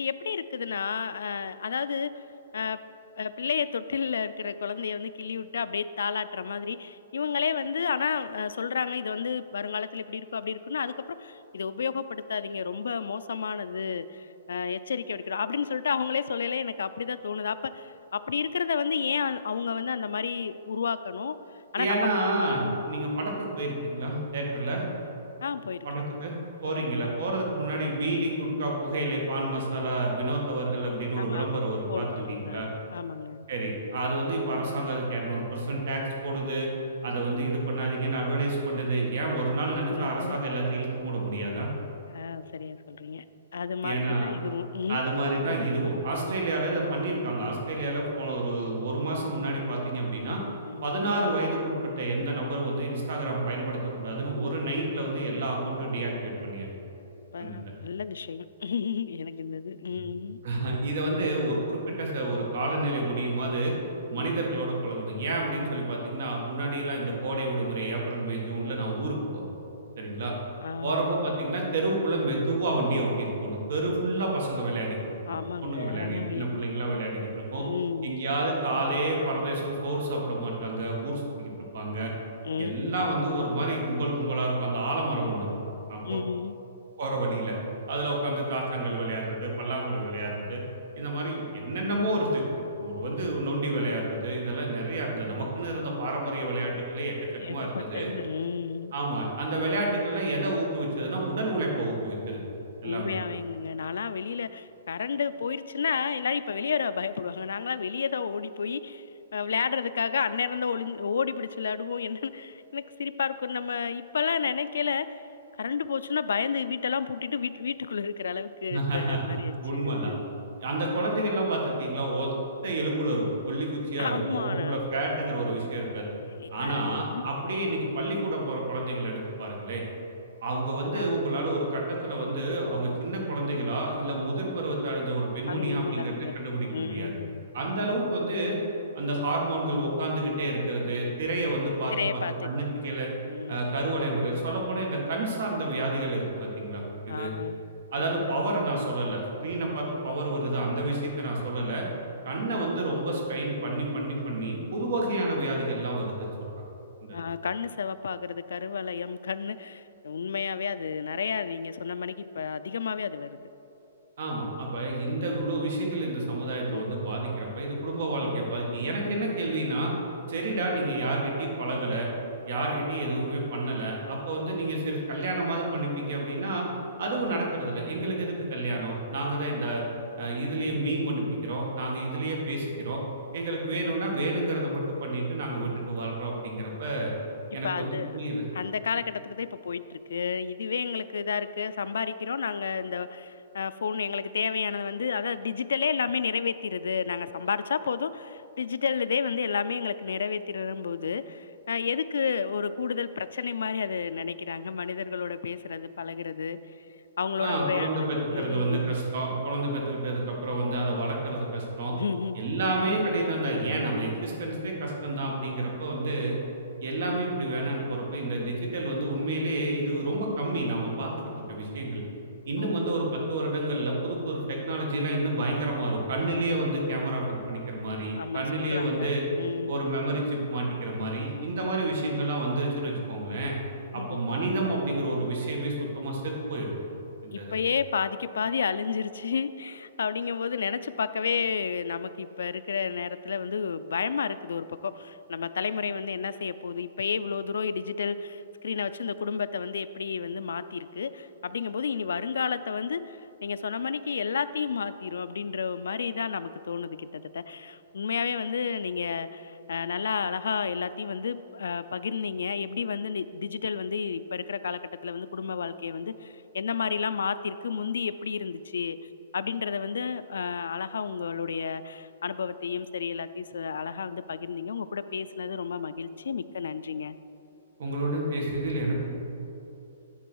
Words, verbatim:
எப்படி இருக்குதுன்னா, அ அதாவது அ அ பிள்ளைய தொட்டில்ல இருக்கிற குழந்தைய வந்து கிள்ளி விட்டு அப்படியே தாலாட்டுற மாதிரி, இவங்களே வந்து ஆனா அ சொல்றாங்க, இது வந்து வருங்காலத்தில இப்படி இருக்கும், அப்படி இருக்குன்னு. அதுக்கப்புறம் இத உபயோகப்படுத்தாதீங்க. ரொம்ப மோசமானது. அ எச்சரிக்கை விடுக்கிறோம். அப்படின்னு சொல்லிட்டு அவங்களே சொல்லயில எனக்கு அப்படிதான் தோணுது. அப்ப அப்படி இருக்கிறத வந்து ஏன் அ அவங்க வந்து அந்த மாரி உருவாக்கணும்? ஆனா நம்ம ஏன்னா, நீங்க படத்துக்கு போயிருக்கீங்களா? தியேட்டர்ல ஆ போயிருக்கேன். படத்துக்கு போறீங்கல்ல. போறதுக்கு முன்னாடி பீடி, குட்கா, புகையிலை, பான் மசாலா, வினோத் அவர்கள் அப்படின்னு ஒரு ஆமா. விளம்பரம் வரும் போட்டிருப்பாங்க. பார்த்துருக்கீங்களா? ஆமாங்க. சரி. அது வந்து இப்ப அரசாங்கம் அதுக்கு இருநூறு சதவீதம் டாக்ஸ் போடுது. அத வந்து இது பண்ணாதீங்கன்னு அட்வர்டைஸ் பண்ணுது. ஏன் ஒரு நாள் நெனச்சா அரசாங்கம் எல்லாத்தையும் இழுத்து மூட முடியாதா? ஆ சரியா சொல்றீங்க. அது மாதிரி ஏன்னா, தான் இதுவும். ம். அது மாரி தான் இதுவும். ஆஸ்திரேலியால இத பண்ணியிருக்காங்க. ஆஸ்திரேலியால போ ஒரு 1 மாசம் முன்னாடி பார்த்தீங்க அப்படின்னா, பதினாறு வயதுக்குட்பட்ட எந்த நபரும் வந்து Instagram பயன்படுத்தக்கூடாதுன்னு ஒரு நைட்ல வந்து எல்லா அக்கவுண்டும் டீஆக்டிவேட் பண்ணியாச்சு. அப்ப அந்த இத. நல்ல விஷயம். எனக்கு இந்த இது. ம். இத வந்து ஒரு குறிப்பிட்ட ச ஒரு காலநிலை முடியுமாது மனிதர்களோட பழகணும். ஏன் அப்படின்னு சொல்லி பார்த்தீங்கன்னா, முன்னாடிலாம் இந்த கோடை விடுமுறை ஏப்ரல், மே, ஜூன்ல நான் ஊருக்கு போவேன். சரிங்களா? ஆ. போறப்ப பார்த்தீங்கன்னா, தெருவுக்குள்ள மெதுவா வண்டிய ஓட்டிட்டு போணும். தெரு ஃபுல்லா பசங்க விளையாடிட்டு இருப்பாங்க. ஆமாங்க. பொண்ணுங்க விளையாடிட்டு சின்ன ம். பிள்ளைங்கலாம் விளையாடிக்கிட்டு இருக்கும். ம். எங்கேயாவது காலே பரதேசம் சோறு சாப்பிட மாட்டாங்க. ஊர் சுத்திக்கிட்டு இருப்பாங்க. ம். எல்லாம் வந்து ஒரு மாரி கும்பல் கும்பலா இருக்கும். அந்த ஆலமரம் ஒண்ணு இருக்கும். நான் போ ம். போற வழியில. அதுல உட்காந்து காத்தாங்கல் விளையாடுறது, பல்லாங்குழி விளையாடுறது, இந்த மாரி என்னென்னமோ இருக்கு. ஒரு வந்து நொண்டி விளையாடுறது, இதெல்லாம் நெறைய இருந்தது. நமக்குன்னு இருந்த பாரம்பரிய விளையாட்டுகளே எக்கச்சக்கமா இருந்தது. ஏகப்பட்டது. ம். ஆமா. அந்த விளையாட்டுக்கள்லாம் எத ஊக்குவிச்சதுன்னா, உடல் உழைப்ப ஊக்குவிச்சது எல்லாமே. உண்மையாவேங்க. நான்லாம் வெளியில கரண்ட் போயிருச்சுன்னா, எல்லாரும் இப்ப வெளிய வர பயப்படுவாங்க. நாங்கலாம் வெளிய தான் ஓடி போய் அ விளையாடுறதுக்காக அந்நேரம் தான் ஒளிஞ் ஓடி பிடிச்சு விளையாடுவோம். என்னன்னு எனக்கு சிரிப்பா இருக்கும். நம்ம இப்பலாம் நெனைக்கையில, கரண்ட் போச்சுன்னா பயந்து வீட்டெல்லாம் பூட்டிட்டு வீட் வீட்டுக்குள்ள இருக்கிற அளவுக்கு இருக்கிற மாரி ஆயிருச்சு. உண்மதான். அந்த குழந்தைகள்லாம் பார்த்திருக்கீங்களா? ஒத்த எலும்புல இருக்கும். ஒல்லி குச்சியா இருக்கும். ஆமா. உடம்புல ஃபேட்ங்கிற ஒரு விஷயம் இருக்காது. ஆனா, ம். அப்படியே இன்னைக்கு பள்ளிக்கூடம் போற குழந்தைகள எடுத்து பாருங்களேன். அவங்க வந்து உங்களால ஒரு கட்டத்தில வந்து அவங்க சின்ன குழந்தைகளா, இல்ல முதிர் பருவத்த அடைஞ்ச ஒரு பெண்மணியா அப்படின்னு அப்படிங்கிறத தெரியல. கண்டுபிடிக்க முடியாது. ம். அந்த அளவுக்கு வந்து அந்த ஹார்மோன்கள் உட்கார்ந்துகிட்டே இருக்கிறது, திரைய வந்து பார்த்து திரைய பார்த்து பார்த்துட்டு கண்ணுக்கு கீழ அ ம். கருவளை இருக்கு. சொல்லப்போனா இந்த கண் சார்ந்த வியாதிகள் இருக்கு பார்த்தீங்களா? ஆ. இது அதாவது பவர நான் சொல்லல. ஸ்க்ரீன பார்த்து பவர் வருது அந்த விஷயத்த நான் சொல்லல. கண்ண வந்து ரொம்ப ஸ்ட்ரெயின் பண்ணி, பண்ணி, பண்ணி புது வகையான வியாதிகள்லாம் வருதுன்னு சொல்றாங்க. இந்த ஆ இதுல. கண்ணு சிவப்பாகுறது, கருவளையம், கண்ணு உண்மையாவே அது நெறையா நீங்க சொன்ன மாணிக்கு இப்ப அதிகமாவே அது வருது. ஆமா. அப்ப இந்த இவ்ளோ விஷயங்கள் இந்த சமுதாயத்த வந்து பாதிக்கிறப்ப, இது குடும்ப வாழ்க்கைய பாதிக்கும். எனக்கு என்ன கேள்வின்னா, சரிடா நீங்க யார்கிட்டயும் பழகல, யார்கிட்டயும் எதுவுமே பண்ணல. அப்போ வந்து நீங்க சரி கல்யாணமாவது பண்ணிப்பீங்க அப்டின்னா, அதுவும் நடக்கிறதில்ல. எங்களுக்கு எதுக்கு கல்யாணம்? நாங்க தான் இந்த அ இதுலயே மீம் அனுப்பிக்கிறோம். நாங்க இதுலயே பேசிக்கிறோம். எங்களுக்கு வேணும்னா வேணுங்கிறத மட்டும் பண்ணிட்டு நாங்க விட்டுட்டு வாழ்றோம் அப்டிங்கிறப்ப, இப்ப எனக்கு வந்து அது புரியல. அந்த காலகட்டத்துக்கு தான் இப்ப போயிட்டுருக்கு. இதுவே எங்களுக்கு இதா இருக்கு. சம்பாரிக்கிறோம். நாங்க இந்த அ ஃபோன் எங்களுக்கு தேவையானது வந்து அதான் டிஜிட்டலே எல்லாமே நிறைவேத்திருது. நாங்க சம்பாரிச்சா போதும். டிஜிட்டல் இதே வந்து எல்லாமே எங்களுக்கு நிறைவேத்திரும்போது, அ எதுக்கு ஒரு கூடுதல் பிரச்சனை மாரி அது நெனைக்கிறாங்க. மனிதர்களோட பேசுறது, பழகுறது, ஆ அவங்களோட குழந்தை உரையாடுறது. பெத்துக்கிறது வந்து கஷ்டம். குழந்தை பெத்துக்கிட்டதுக்கு அப்புறம் வந்து அத வளர்க்கறது கஷ்டம். எல்லாமே கடினம் தான். ஏன் நம்ம எக்ஸிஸ்டன்ஸே கஷ்டம் தான் அப்படிங்கிறப்போ வந்து, எல்லாமே இப்படி வேணான்னு போறப்ப, இந்த டிஜிட்டல் வந்து உண்மையிலேயே இது ரொம்ப கம்மி. நாம பார்த்துக்கிட்டு இருக்க விஷயங்கள். இன்னும் வந்து ஒரு பத்து வருடங்கள்ல புது புது டெக்னாலஜிலாம் இன்னும் பயங்கரமா வரும். கண்ணிலேயே வந்து கேமரா ஃபிட் பண்ணிக்கிற மாரி, ஆமா கண்ணிலேயே சொல்றாங்க. வந்து ம். ஒரு மெமரி சிப் மாட்டிக்கிற மாரி, இந்த மாரி விஷயங்கள்லாம் வந்துருச்சுன்னு வச்சுக்கோங்களேன், அப்போ மனிதம் அப்படிங்கிற ஒரு விஷயமே சுத்தமா செத்து போயிரும். இந்த இதுல. இப்பயே பாதிக்கு பாதி அழிஞ்சிருச்சு. அப்படிங்கும்போது நெனச்சு பார்க்கவே நமக்கு இப்ப இருக்கிற நேரத்துல வந்து பயமா இருக்குது ஒரு பக்கம். நம்ம தலைமுறை வந்து என்ன செய்ய போகுது? இப்பயே இவ்வளோ தூரம் டிஜிட்டல் ஸ்க்ரீன வச்சு இந்த குடும்பத்த வந்து எப்படி வந்து மாத்திருக்கு. அப்படிங்கும்போது இனி வருங்காலத்த வந்து நீங்க சொன்ன மாணிக்கு எல்லாத்தையும் மாத்திரும் அப்படின்ற மாரி தான் நமக்கு தோணுது கிட்டத்தட்ட. உண்மையாவே வந்து நீங்க அ நல்லா அழகா எல்லாத்தையும் வந்து அ பகிர்ந்தீங்க. எப்படி வந்து டி டிஜிட்டல் வந்து இப்ப இருக்கிற காலகட்டத்தில வந்து குடும்ப வாழ்க்கைய வந்து எந்த மாரிலாம் மாத்திருக்கு, முந்தி எப்படி இருந்துச்சு அப்படின்றத வந்து அ அழகா உங்களுடைய அனுபவத்தையும் சரி, எல்லாத்தையும் ச அழகா வந்து பகிர்ந்தீங்க. உங்க கூட பேசினது ரொம்ப மகிழ்ச்சி. மிக்க நன்றிங்க. உங்களுடன் பேசியதில் எனக்கு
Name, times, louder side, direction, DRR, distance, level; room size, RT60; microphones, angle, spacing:
voice 1, 0.0-2.1 2.5-2.8 3.1-21.4 21.7-22.0 22.6-22.8 25.4-25.9 26.7-26.9 31.2-31.5 31.9-33.5 39.5-39.6 39.9-40.4 42.1-43.2 43.5-45.0 45.5-45.7 50.7-50.9 57.3-60.4 64.1-64.3 70.6-70.9 75.3-76.7 77.6-78.1 82.4-83.0 86.0-86.6 97.4-98.9 102.8-109.1 109.3-115.1 115.6-120.3 124.0-124.8 126.4-127.2 130.9-131.2 135.5-136.4 136.7-137.4 141.9-142.5 143.2-143.6 147.1-147.6 148.0-148.4 157.1-163.4 166.7-167.1 172.7-172.9 180.7-180.8 183.4-183.8 187.6-188.1 188.5-206.6 207.2-207.9 208.3-209.0 211.8-212.4 222.6-222.8 228.2-228.4 228.7-229.8 233.9-234.2 237.3-269.0 269.3-277.2, left 6 dB, 85° left, 14 dB, 0.3 m, -31 dB
voice 2, 21.8-24.8 25.8-26.3 26.6-32.7 33.5-36.7 37.0-41.7 43.8-44.3 44.9-50.4 50.8-56.7 57.4-57.6 59.9-60.0 60.4-63.7 64.1-69.5 70.0-70.3 70.8-77.7 78.0-82.1 82.6-85.5 85.9-86.2 87.0-87.6 87.9-90.6 91.0-92.4 92.8-97.1 97.5-98.1 98.9-102.4 102.8-103.2 118.7-120.1 120.6-122.3 122.6-126.1 126.5-129.8 130.4-137.1 137.5-138.6 138.9-143.1 143.5-147.3 147.9-151.8 152.2-156.5 157.0-157.2 164.2-169.9 170.3-172.1 172.5-176.7 177.0-179.8 180.2-183.0 183.3-187.1 187.5-188.4 207.4-211.9 212.3-216.4 216.8-222.0 222.4-229.2 229.6-233.5 233.9-236.7 237.2-237.5 277.8-278.9, right 1 dB, 50° right, -1 dB, 1.7 m, -29 dB
10.0 x 3.8 x 6.2 m, 3.0 s
hypercardioid pair, 175°, 0 cm